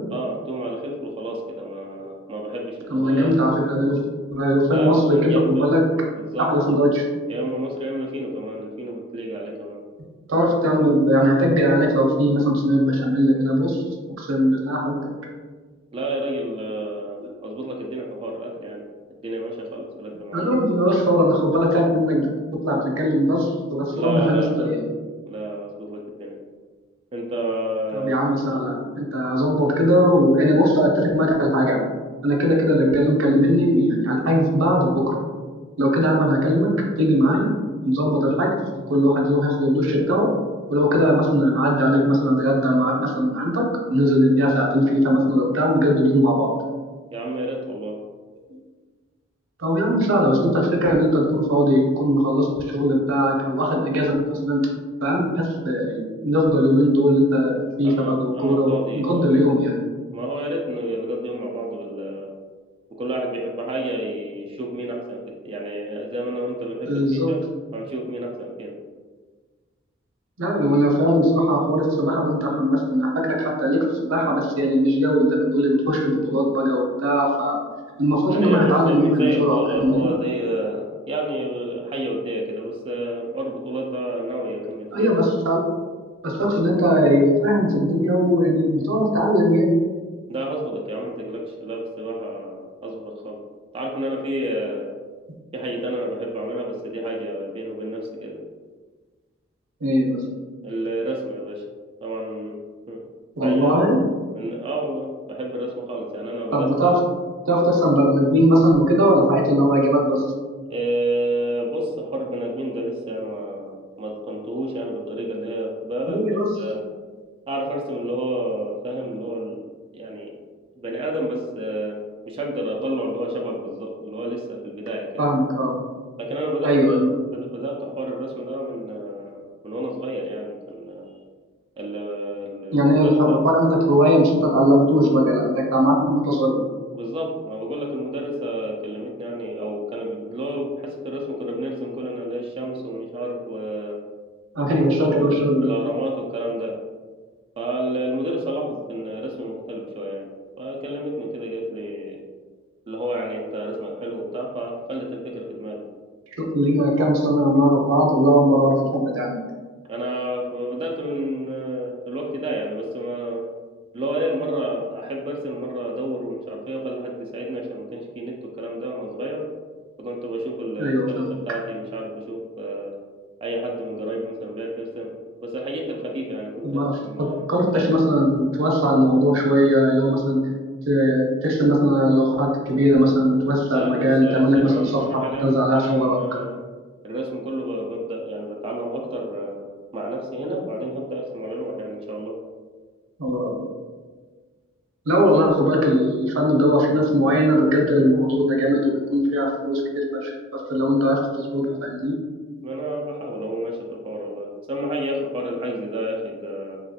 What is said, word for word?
اه توم على كتفه وخلاص كده، ما ما بحبش أما الفطير ينفع على أصلا. فكرة ده يوصل ده يوصل لا مصر ممكن كده خد جدا، بالك. أحلى بالظبط. سندوتش. يا اما مصري يا اما فينو كمان، الفينو بتليق عليه كمان. تعرف تعمل يعني هتقل عليك لو في مثلا صينية بشاميل كده، بص أقسم بالله حالتك. لا يا راجل، آه، اظبط لك الدنيا في حوار الاكل يعني، الدنيا ماشيه خالص في الاكل معايا. أنا يا اسطى والله خد بالك خايف منك تطلع بتتكلم بس بس رد لا فعل لا لا سريع. لا لا اظبط لك الدنيا. انت طب يا عم سهلة، أنت ظبط كده وأنا بص أتفق معاك على حاجة. أنا كده كده الرجالة مكلميني يعني الحجز بعد بكرة. لو كده يا عم أنا هكلمك تيجي معايا، نظبط الحجز كل واحد يروح ياخد الدش بتاعه. ولو كده مثلا أعدي عليك مثلا أتغدى معاك مثلا عندك، وننزل نديها ساعتين فيفا مثلا وبتاع ونجدد يوم مع بعض. يا عم يا ريت والله. طب يا عم سهلة، بس أنت الفكرة إن أنت تكون فاضي، تكون خلصت الشغل بتاعك أو واخد أجازة مثلا. فاهم بحيث نفضل اليومين دول اللي أنت فيفا انا بقى انا وكورة فاضي ونقضي فاضي. اليوم يعني. ما هو يا ريت إنه نقضي يوم مع بعض وال... وكل واحد بيحب حاجه يشوف مين احسن في الد- يعني زي ما انا وانت بنحب الفيفا، بالظبط. فنشوف مين احسن فيها. يعني وأنا فعلا بصراحة حوار السباحة ده أنت حمسني، أنا فاكرك حتى ليك في السباحة بس يعني مش جوي زي ما تقول بتخش بطولات بقى وبتاع. فالمفروض ما إن هي الواحد مش يتعلم مش منك زي بسرعة بطولة، فاهمني. هو زي يعني حية ودية كده بس. حوار البطولات ده ناوي أكمل فيه أيوة يعني. بس بس أقصد أنت فاهم في الدنيا ويعني بتعرف تعلم يعني. ده هظبطك يا عم ما تقلقش، لا في السباحة هظبطك خالص. أنت عارف إن أنا في في حاجة تانية أنا بحب أعملها، بس دي حاجة بيني وبين نفسي كده. إيه بس. الرسم يا باشا طبعا. حاجة والله. من آه والله بحب الرسم خالص يعني، أنا طب بدأت. بتعرف بتعرف ترسم بني آدمين مثلا وكده ولا حاجات اللي هو إجابات بس؟ آه، بص حوار البني آدمين ده لسه أنا ما ما اتقنتهوش يعني بالطريقة اللي هي في بالك، ليه بس بس. اعرف ارسم اللي هو فاهم اللي هو ال... يعني بني ادم بس، آه، مش هقدر اطلع اللي هو شبهك بالظبط، اللي هو لسه في البدايه كده. فاهمك أه. لكن انا بدات أيوه أيوه. بد- بدات حوار الرسم ده من آه، من وانا صغير يعني، كان ال- ال- يعني المدرسه. الحوار عندك هواية مش أنت اتعلمتوش بقى، لا ده كان معاك من وأنت صغير. بالظبط، ما بقول لك المدرسه كلمتني يعني، او كانت اللي هو في حصه الرسم كنا بنرسم كلنا اللي هي الشمس ومش عارف و- أيوه فاكر الشغل ده. والاهرامات والكلام ده. فالمدرسه لاحظت ان رسمي مختلف شويه يعني، فكلمتني كده قالت لي اللي هو يعني انت رسمك حلو وبتاع، فخلت الفكره في دماغي. شوف لينا كام سنة نعرف بعض والله أول مرة أعرف الحركة دي عنك. انا بدات من آه، الوقت ده يعني، بس ما اللي هو ايه، مره احب ارسم مره ادور ومش عارف ايه، واخلي حد يساعدني عشان ما كانش فيه نت والكلام ده وانا صغير. فكنت بشوف أيوه المدرسه فاهم. بتاعتي مش عارف، بشوف آه، اي حد من قرايبي مثلا بيعرف يرسم، بس الحاجات الخفيفه يعني كنت ما ارسم آه، فكرتش ستايكس. مثلا توسع الموضوع شوية اللي هو مثلا ت- ترسم مثلا لوحات كبيرة مثلا وتوسع لا المجال لسه تعمل لك لسه مثلا انا انا صفحة حاليا تنزل عليها حاليا صورك. آه، الرسم كله ب- ببدا يعني بتعلم اكتر آه، مع نفسي هنا، وبعدين هبدا ارسم على لوح يعني ان شاء الله. آه. لا والله خد بالك الفن ده في ناس معينة بتقدر الموضوع ده جامد وبيكون فيها فلوس كتير فشخ، بس لو أنت عرفت تظبطها فاهمني. ما انا بحاول اهو ماشي في الحوار والله، بس اهم حاجه يا اخي حوار الحجز ده يا اخي ده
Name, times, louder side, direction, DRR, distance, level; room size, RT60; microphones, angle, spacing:
voice 1, 0.1-3.4 4.7-5.7 6.2-6.5 7.3-9.8 15.9-18.8 19.2-20.5 23.9-24.7 25.3-26.4 27.1-28.2 47.1-47.9 57.8-59.4 60.1-62.3 63.0-65.2 65.4-67.4 67.7-68.8 78.3-85.1 90.3-93.4 93.7-94.9 95.5-98.4 100.6-101.6 102.0-102.6 102.9-103.0 103.4-103.8 104.3-106.9 110.7-116.2 116.6-116.8 117.5-119.5 119.9-120.3 120.8-122.0 122.3-125.3 126.2-127.0 127.3-131.2 131.8-132.9 133.3-133.4 136.9-144.0 144.7-146.7 147.6-150.3 150.6-152.2 152.9-155.8 159.9-163.4 163.9-169.4 170.0-170.9 171.5-172.9 173.4-175.1 175.4-176.7 177.0-177.5 177.7-177.9 183.7-186.6 187.0-189.7 189.9-192.4 202.6-206.8, right 1 dB, 25° right, -1 dB, 0.3 m, -29 dB
voice 2, 2.9-4.0 4.3-5.8 6.4-7.0 10.3-13.8 14.2-15.0 20.3-22.3 22.6-24.8 27.9-31.9 32.2-35.2 35.8-37.5 37.8-38.5 38.9-40.3 40.7-43.6 43.9-46.5 49.6-54.7 55.0-59.8 66.9-67.3 70.4-73.8 74.1-77.6 78.0-80.1 84.9-85.7 86.2-89.7 99.8-100.2 103.4-104.0 106.5-107.0 107.5-110.2 116.1-116.6 125.2-125.8 126.6-127.1 132.7-136.6 144.5-145.7 156.4-159.4 170.8-171.3 176.6-176.9 177.2-180.5 180.9-185.0 185.4-186.2 193.2-193.6 195.1-200.3 200.7-202.2, equal, 85° right, 0 dB, 0.6 m, -19 dB
3.0 x 2.4 x 2.7 m, 1.4 s
head